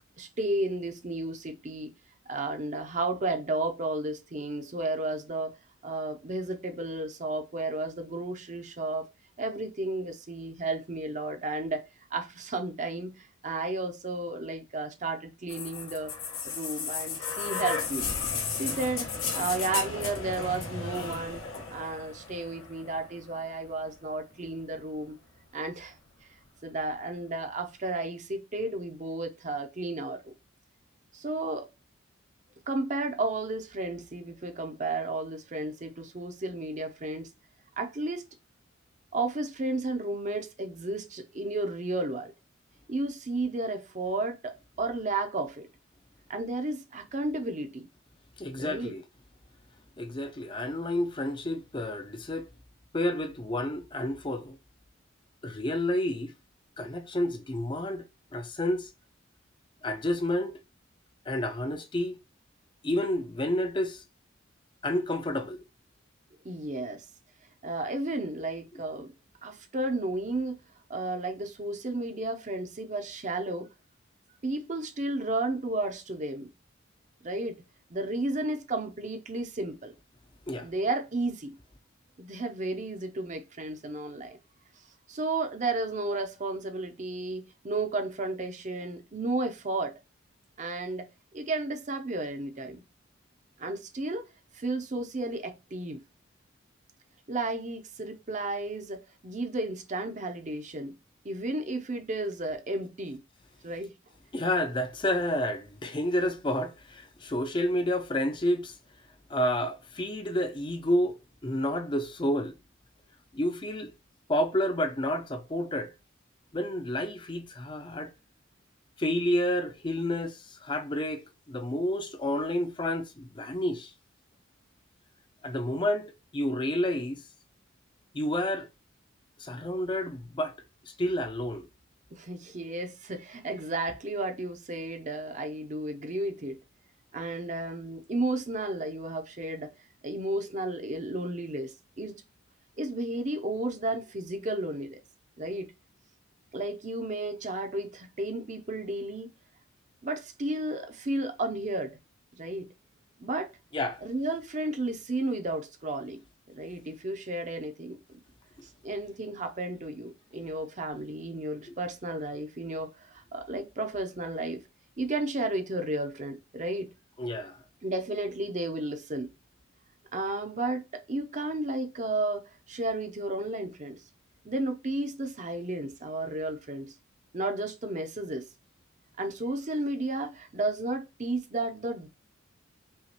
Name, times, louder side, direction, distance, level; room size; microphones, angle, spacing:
voice 1, 0.2-1.9 2.3-5.5 5.8-9.1 9.4-11.8 12.1-16.1 16.4-18.1 18.6-19.1 19.3-21.4 21.7-25.2 25.5-26.0 26.6-30.3 31.1-31.7 32.7-37.3 37.8-38.2 39.1-42.3 42.9-45.7 46.3-47.9 48.6-48.9 66.4-67.1 67.6-69.1 69.4-70.6 70.9-73.7 74.4-76.5 77.2-77.6 77.9-79.9 80.6-81.6 82.2-84.4 85.1-89.9 90.6-91.1 91.3-92.8 93.6-94.2 94.5-96.0 97.3-100.9 101.2-103.2 103.6-103.9 132.1-136.6 137.1-139.7 140.0-142.2 142.8-145.0 145.4-145.7 146.5-149.3 150.0-152.0 152.3-152.7 153.2-153.5 154.0-156.2 156.5-158.2 158.6-164.6 165.0-166.9 167.8-169.3 170.1-174.0 174.4-177.0 177.3-178.5 179.2-182.1, right 2 dB, 35° right, 0.7 m, -33 dB
sound 1, 15.5-23.4 24.4-24.5, left 5 dB, 85° left, 1.1 m, -34 dB
voice 2, 48.4-49.0 50.0-52.5 52.9-54.6 55.4-56.3 56.8-58.1 58.3-58.9 59.8-60.6 61.3-62.2 62.8-64.0 64.8-65.7 80.5-80.7 104.3-108.8 109.3-111.2 111.4-112.5 113.3-113.9 114.3-115.9 116.5-118.1 119.0-123.9 125.4-127.2 128.1-128.7 129.4-130.5 130.9-131.7 153.7-154.0 167.2-167.6, left 1 dB, 25° left, 0.5 m, -30 dB
5.5 x 2.5 x 2.9 m
head